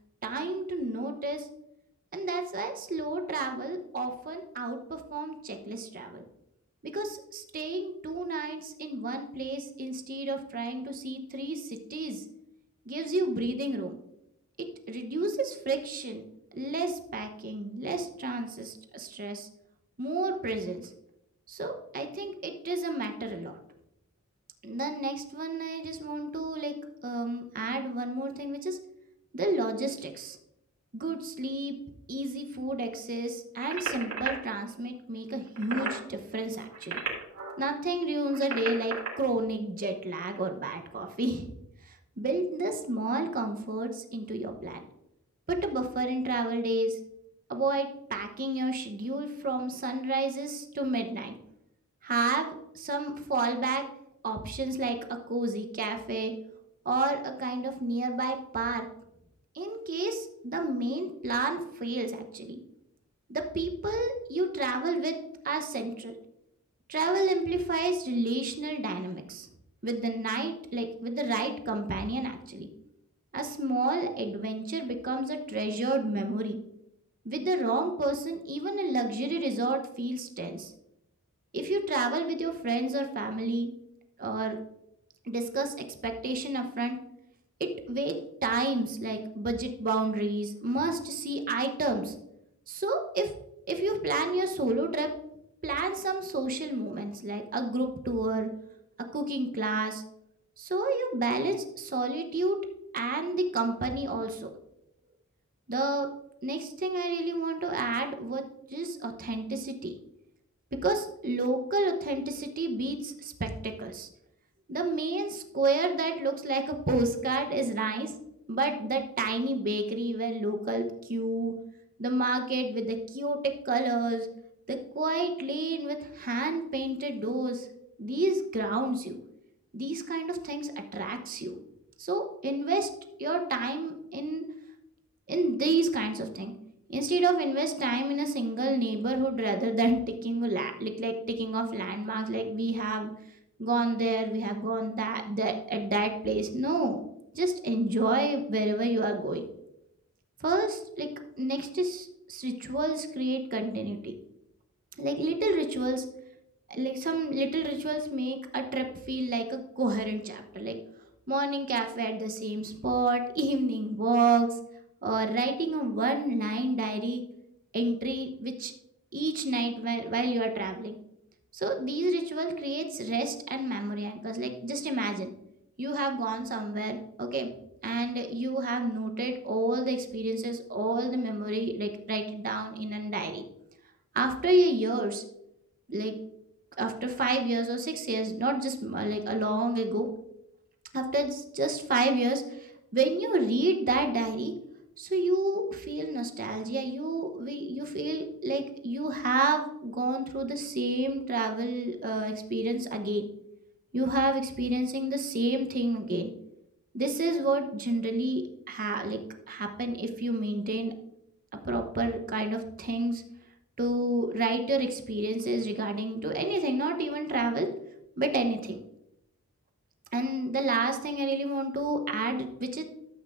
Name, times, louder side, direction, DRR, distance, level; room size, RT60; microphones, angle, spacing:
voice 1, 0.2-1.4 2.1-6.2 6.8-12.2 12.9-14.0 14.9-16.2 16.5-19.5 20.0-20.9 21.5-23.5 24.6-26.7 27.0-28.8 29.3-30.4 30.9-31.8 32.1-37.0 37.6-41.5 42.2-44.8 45.5-47.0 47.5-51.3 52.0-53.8 54.2-56.3 56.8-58.9 59.5-62.6 63.3-65.1 65.4-66.1 66.9-69.5 69.8-72.7 73.3-76.6 77.2-80.7 81.5-83.7 84.2-84.6 85.3-85.7 86.0-87.0 87.6-88.2 88.4-92.1 92.7-93.3 93.7-95.1 95.6-98.5 99.1-100.0 100.6-102.6 102.9-104.5 105.7-106.1 106.4-108.4 108.7-109.9 110.8-114.1 114.7-118.1 118.5-121.5 122.0-124.3 124.7-127.7 128.0-129.2 129.7-131.6 132.0-132.9 133.2-134.4 135.3-136.5 136.9-143.1 143.6-147.0 147.3-149.4 150.4-151.1 151.4-154.1 155.0-156.1 156.7-160.8 161.3-164.5 165.0-167.2 167.7-168.7 169.1-171.0 171.5-175.3 175.8-177.5 177.8-183.4 184.1-185.2 185.9-186.1 186.8-190.1 190.9-194.5 195.0-203.2 203.9-206.3 206.9-209.2 209.5-210.9 211.6-213.2 213.8-217.7 218.2-218.8 220.1-222.8, right 2 dB, 40° right, 6 dB, 0.9 m, -30 dB
sound 1, 33.6-34.3 35.4-36.0 36.7-37.6 38.2-39.1 40.3-40.4, right 5 dB, 70° right, 2.3 m, -34 dB
13.0 x 8.0 x 2.5 m, 0.79 s
head